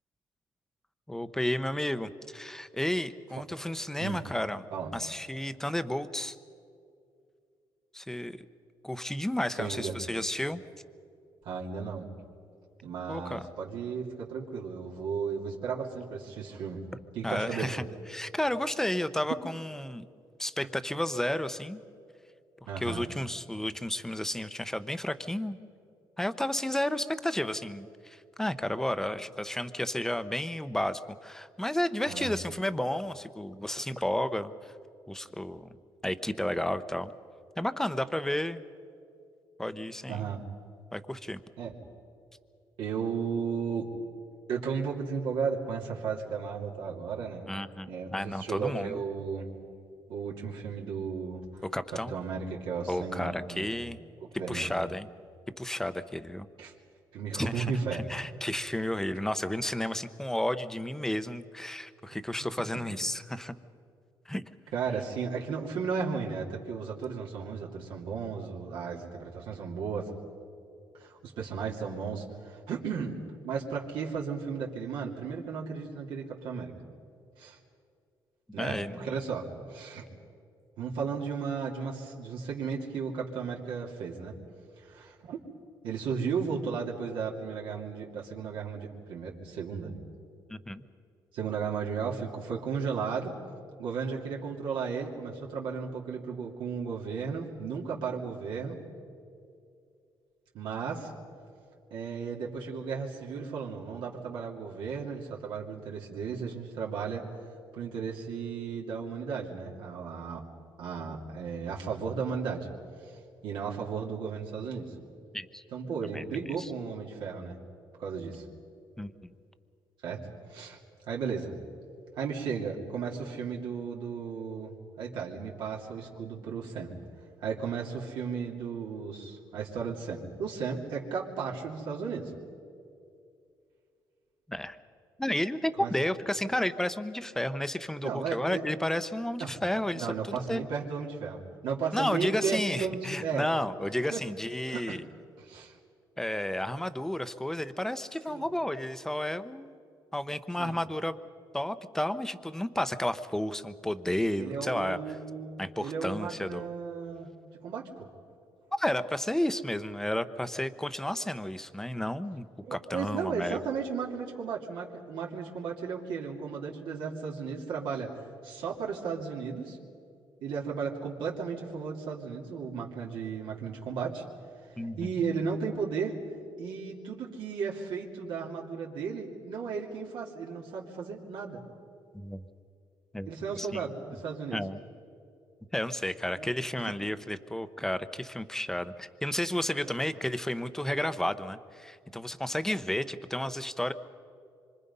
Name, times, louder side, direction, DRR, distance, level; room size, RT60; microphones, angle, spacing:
voice 1, 1.1-4.6 4.9-6.3 7.9-8.4 8.8-10.6 13.1-13.5 17.2-17.8 18.1-20.0 20.4-21.8 22.8-25.6 26.2-34.7 35.1-35.7 36.0-37.1 37.6-38.6 39.6-40.4 40.9-41.4 47.5-49.0 51.7-52.1 52.9-54.0 54.5-55.1 55.6-56.5 57.3-57.7 57.9-63.5 64.3-64.5 78.5-79.1 90.5-90.8 115.3-115.6 116.0-116.2 116.6-116.7 119.0-119.3 134.5-134.8 135.2-140.7 141.9-145.0 146.2-149.7 150.1-151.2 151.5-155.0 155.6-156.7 158.8-162.4 162.7-163.6 174.8-175.1 182.1-182.4 183.1-183.3 183.6-183.9 184.5-184.8 185.7-193.9, left 1 dB, 5° left, 12 dB, 0.9 m, -32 dB
voice 2, 9.6-9.9 11.4-12.1 12.8-16.8 17.1-17.8 22.7-23.1 32.1-32.3 40.1-40.4 41.6-41.8 42.8-43.9 44.5-47.4 47.9-49.5 50.1-51.6 52.1-53.8 54.2-54.7 56.6-56.7 57.1-58.1 64.7-70.1 70.9-73.2 73.4-76.7 77.4-77.6 78.5-80.0 80.8-84.4 84.8-85.4 85.8-89.9 91.3-93.3 93.8-98.8 100.5-101.1 101.9-107.2 107.7-110.4 110.8-112.7 113.0-115.0 115.7-117.6 118.0-118.4 120.0-120.2 120.5-120.8 121.1-121.5 122.2-126.9 127.4-132.3 135.8-135.9 138.0-138.6 139.4-139.5 139.9-143.5 144.1-144.2 144.7-145.0 145.4-145.8 148.3-148.4 150.6-150.7 154.4-157.3 157.6-158.1 162.6-168.1 168.4-169.8 170.4-174.2 175.0-176.2 176.6-181.6 183.3-184.6 186.4-186.5 186.8-186.9, right 6 dB, 85° right, -3 dB, 2.6 m, -35 dB
26.0 x 24.5 x 5.5 m, 2.4 s
cardioid pair, 110°, 8 cm